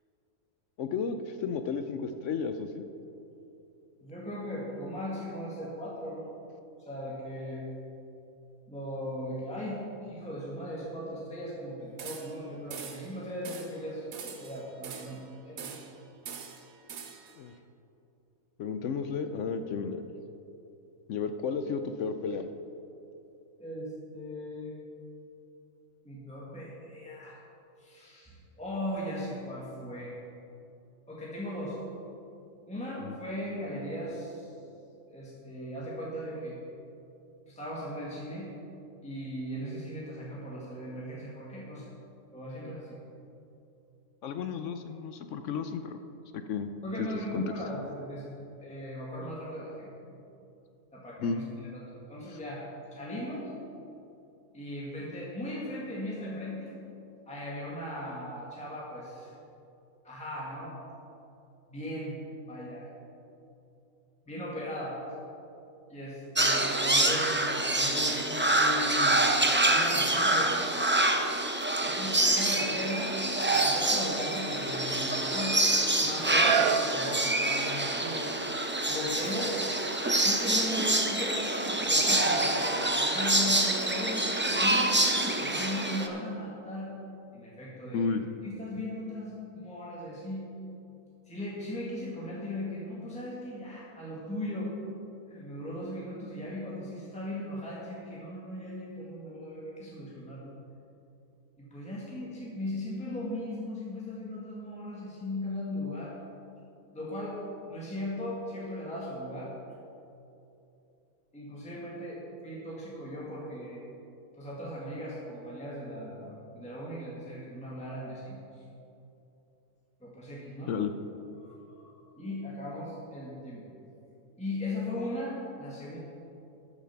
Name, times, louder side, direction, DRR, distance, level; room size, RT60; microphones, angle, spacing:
voice 1, 0.8-2.8 17.4-17.5 18.6-20.0 21.1-22.5 33.0-33.2 44.2-46.0 46.3-46.7 47.0-47.1 47.3-47.4 51.2-51.4 52.3-52.4 87.9-88.2 120.7-120.9, left 5 dB, 65° left, 8 dB, 0.9 m, -32 dB
voice 2, 4.0-6.3 6.8-7.7 8.7-15.8 23.6-24.7 26.0-27.4 27.8-30.2 31.1-31.8 32.7-34.5 35.1-36.6 37.5-38.5 39.0-41.9 42.3-43.0 46.8-48.3 48.6-50.2 50.9-51.4 51.7-52.6 52.9-53.5 54.5-56.8 57.3-59.3 60.0-60.8 61.7-62.1 62.5-62.9 64.3-65.1 65.9-69.2 69.6-70.5 71.8-73.2 73.5-75.6 76.0-78.3 78.9-79.6 80.2-81.4 81.8-84.9 85.4-87.0 87.3-88.1 88.4-90.5 91.3-94.7 95.3-100.5 101.6-106.2 106.9-107.4 107.7-109.5 111.3-113.8 114.3-118.6 120.0-120.7 121.3-123.7 124.4-126.0, left 1 dB, 5° left, -6 dB, 1.8 m, -38 dB
sound 1, 12.0-12.4 12.7-13.1 13.4-13.8 14.1-15.2 15.6-16.0 16.2-17.3, right 6 dB, 80° right, 1.4 m, -43 dB
sound 2, 66.3-86.1, right 1 dB, 15° right, 0.4 m, -26 dB
sound 3, 76.1-81.8 82.4-82.5, right 7 dB, 60° right, 0.6 m, -34 dB
13.0 x 7.3 x 5.8 m, 2.8 s
omnidirectional pair, 1.5 m